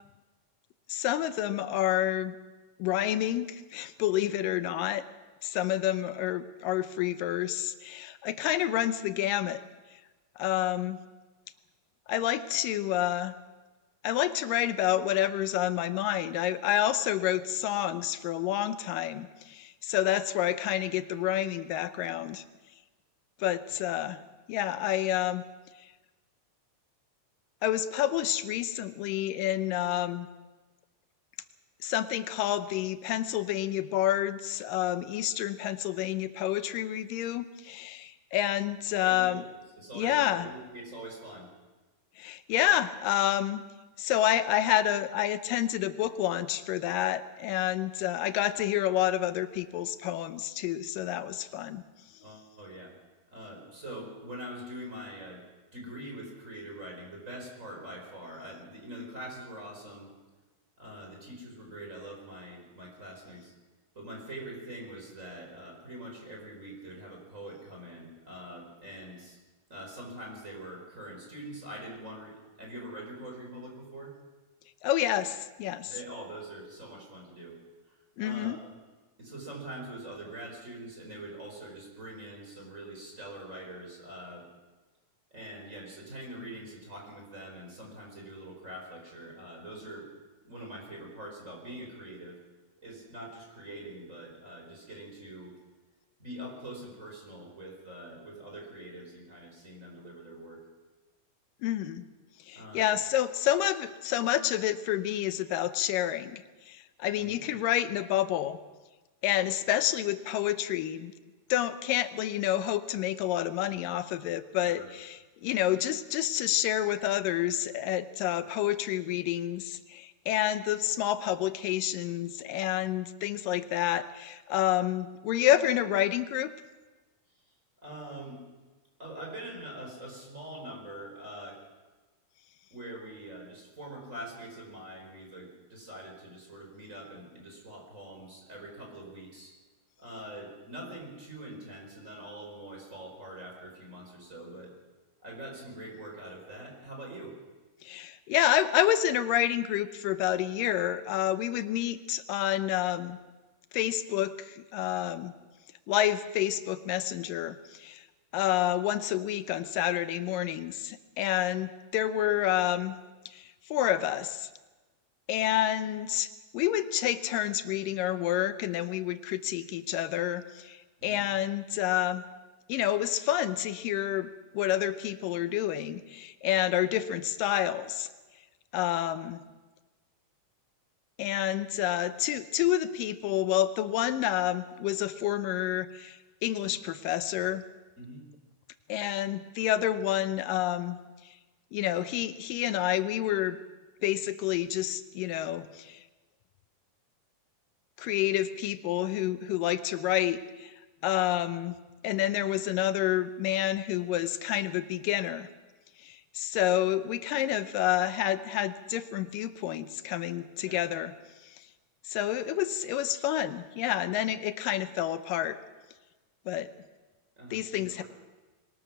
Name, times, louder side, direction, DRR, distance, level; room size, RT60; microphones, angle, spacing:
voice 1, 0.9-2.4 2.8-5.0 5.4-9.6 10.4-11.0 12.1-13.3 14.0-22.4 23.4-24.2 24.5-25.4 27.6-30.3 31.8-39.4 39.9-40.5 42.2-43.6 44.0-51.8 74.8-75.9 78.2-78.6 101.6-102.0 102.5-108.6 109.2-111.1 111.5-126.5 147.8-153.2 153.7-155.3 155.9-158.0 158.3-163.0 163.3-164.5 165.3-172.2 172.7-174.3 174.5-178.1 178.7-179.4 181.2-187.6 188.9-191.0 191.7-193.6 194.0-196.0 198.0-200.7 201.0-201.8 202.0-205.5 206.0-211.1 212.1-215.6 216.5-216.7 217.5-218.0, left 13 dB, 90° left, 11 dB, 2.5 m, -29 dB
voice 2, 39.0-39.4 39.8-41.5 52.2-52.9 53.3-55.4 55.7-60.1 60.8-63.5 63.9-69.4 69.7-74.1 75.8-77.6 78.2-78.7 79.2-84.5 85.3-90.1 90.4-92.4 92.8-95.5 96.2-100.6 102.5-102.9 107.1-107.4 114.6-114.9 127.8-128.4 129.0-131.6 132.7-139.5 140.0-144.7 145.2-147.3 171.0-171.2 188.0-188.2 210.7-210.8 217.4-218.0, right 1 dB, 20° right, 0 dB, 4.8 m, -44 dB
22.5 x 19.5 x 6.1 m, 1.2 s
omnidirectional pair, 3.8 m